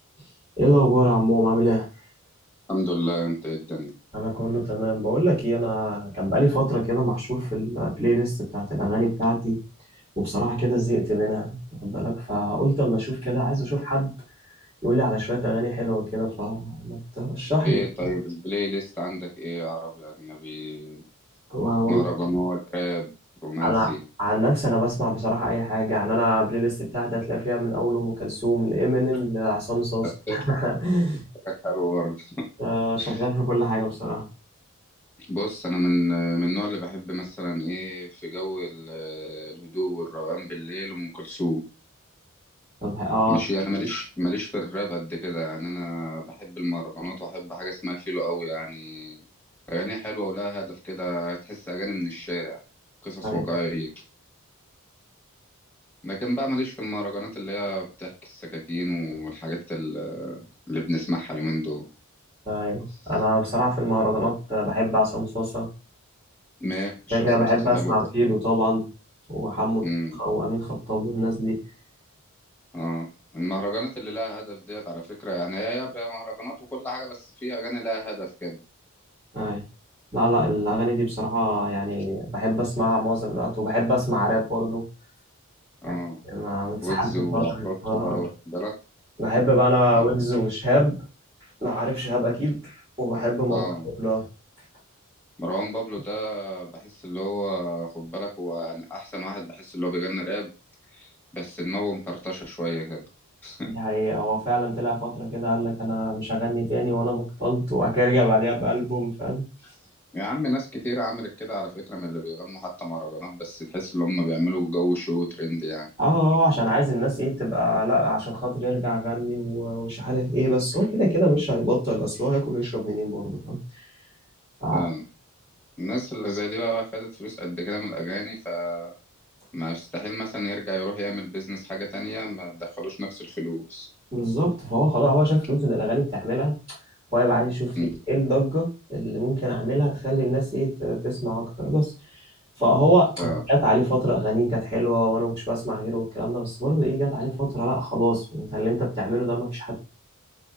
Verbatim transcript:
ايه الاخبار يا عمو؟ عامل ايه؟ الحمد لله. انت ايه الدنيا؟ انا كله تمام. بقول لك ايه، انا كان بقالي فتره كده محشور في البلاي ليست بتاعت الاغاني بتاعتي، وبصراحه كده زهقت منها، واخد بالك؟ فقلت اما اشوف كده، عايز اشوف حد يقول لي على شويه اغاني حلوه كده، فما ترشح لي. ايه طيب، البلاي ليست عندك ايه؟ عربي، اجنبي، وهقول لك، مهرجانات، راب، انا رومانسي؟ عن نفسي انا بسمع بصراحه اي حاجه. يعني انا البلاي ليست بتاعتي هتلاقي فيها من اول ام كلثوم لامينيم لعصام صاصا. حاجات حلوة برضه. آه، شغال في كل حاجه بصراحه. بص، انا من من النوع اللي بحب مثلا ايه في جو ال- الهدوء والروقان بالليل، ام كلثوم. طب مش اه يعني ماليش ماليش في الراب قد كده، يعني انا بحب المهرجانات واحب حاجه اسمها فيلو قوي يعني. اغاني حلوه ولها هدف كده، تحس اغاني من الشارع، قصص طيب. واقعيه. لكن بقى ماليش في المهرجانات اللي هي بتحكي السكاكين والحاجات ال- اللي بنسمعها اليومين دول. طيب انا بصراحه في المهرجانات بحب عصام صاصا. كده ماشي، كده عصام بحب صاصا حلو أسمع برضه. فيلو طبعا، وحمو امم وأمين خطاب والناس دي. اه، المهرجانات اللي لها هدف ديت على فكرة، يعني هي بقى مهرجانات وكل حاجة، بس في أغاني لها هدف كده. أي. لا لا، الأغاني دي بصراحة يعني بحب أسمعها معظم الوقت، وبحب أسمع راب برضه. يعني اه، أنا ويجز متسحل في فترة وعفروتو بقى آه، واخد بالك. بحب بقى أنا اه. ويجز وشهاب. لا، عارف شهاب أكيد. وبحب مروان آه. بابلو. مروان بابلو ده بحس اللي هو، خد بالك، هو يعني أحسن واحد، بحس اللي هو بيغني راب، بس دماغه مفرطشة شوية كده. دي حقيقة، هو فعلا طلع فترة كده قال لك أنا مش هغني تاني وأنا بطلت، وبعد كده رجع بعديها بألبوم، فاهم؟ يا عم، ناس كتير عملت كده على فكرة من اللي بيغنوا حتى مهرجانات، بس تحس إن هم بيعملوا جو شو ترند يعني. اه اه، عشان عايز الناس ايه تبقى، لا عشان خاطر يرجع يغني ومش عارف ايه، بس هو كده كده مش هيبطل، اصل هو هياكل ويشرب منين برضه، فاهم؟ ف- فعلا. الناس اللي زي دي بقى خدت فلوس قد كده من الأغاني، فما يستحيل مثلا يرجع يروح يعمل بيزنس حاجة تانية ما تدخلوش نفس الفلوس. بالظبط، فهو خلاص هو شاف فلوس ان الاغاني بتعملها، هو يبقى عايز يشوف ايه مم. إيه الضجه اللي ممكن اعملها تخلي الناس ايه ت- تسمع اكتر بس. فهو ف- جت عليه فتره اغانيه كانت حلوه وانا مش بسمع غيره والكلام ده، بس برضه ايه جت عليه فتره لا خلاص، انت اللي انت بتعمله ده مفيش حد.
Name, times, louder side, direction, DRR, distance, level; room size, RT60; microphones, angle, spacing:
voice 1, 0.6-1.9 4.1-9.6 10.2-14.1 14.8-18.1 21.5-22.0 23.6-23.9 24.2-31.2 32.6-34.2 42.8-43.4 53.2-53.4 62.4-65.7 67.1-68.9 69.3-69.9 70.1-71.6 79.3-79.6 80.1-84.8 85.8-85.9 86.2-88.2 89.2-91.0 91.6-93.6 94.0-94.3 103.6-109.4 116.0-123.6 124.6-124.8 134.1-136.5 137.1-137.8 138.1-141.9 142.6-149.7, equal, 25° right, -7 dB, 1.3 m, -24 dB
voice 2, 2.7-3.9 17.6-21.0 21.9-23.1 23.4-24.0 30.3-30.4 31.6-32.4 33.0-33.2 35.3-41.6 43.3-49.2 49.7-52.6 53.0-53.9 56.0-60.4 60.7-61.8 66.6-67.9 69.8-70.2 72.7-73.1 73.3-78.6 85.8-86.2 86.8-88.7 89.9-90.0 93.5-93.9 95.4-100.5 100.9-103.0 103.4-103.7 110.1-115.9 124.7-125.0 125.8-128.9 129.5-133.9 137.7-137.9 143.2-143.4, equal, 10° left, -2 dB, 1.1 m, -30 dB
4.7 x 2.6 x 2.2 m, 0.31 s
head